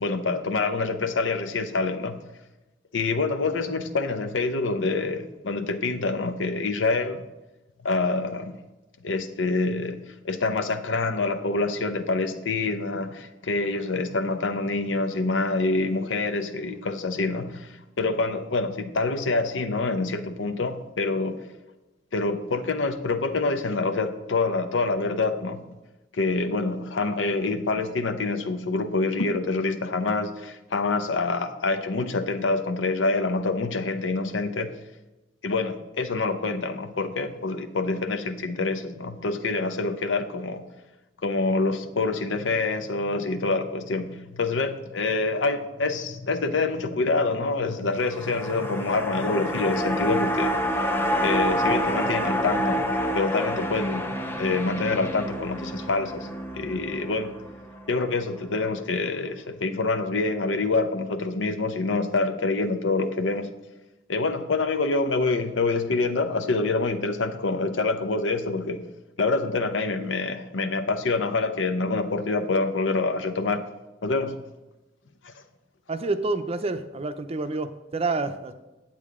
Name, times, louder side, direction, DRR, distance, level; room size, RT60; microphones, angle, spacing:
voice 1, 0.0-2.2 2.9-7.2 7.8-8.6 9.0-10.0 10.2-21.4 22.1-25.6 26.1-34.7 35.4-40.6 41.2-50.5 51.2-52.8 53.1-56.3 56.5-57.4 57.9-63.5 64.1-68.8 69.2-73.7 74.0-74.4 75.2-75.3, left 3 dB, 85° left, 9 dB, 0.7 m, -26 dB
sound 1, 47.9-58.3 58.7-58.8, equal, 10° left, 0.6 m, -28 dB
voice 2, 75.9-78.6, right 3 dB, 35° right, 9 dB, 0.6 m, -28 dB
8.5 x 8.1 x 3.6 m, 1.1 s
head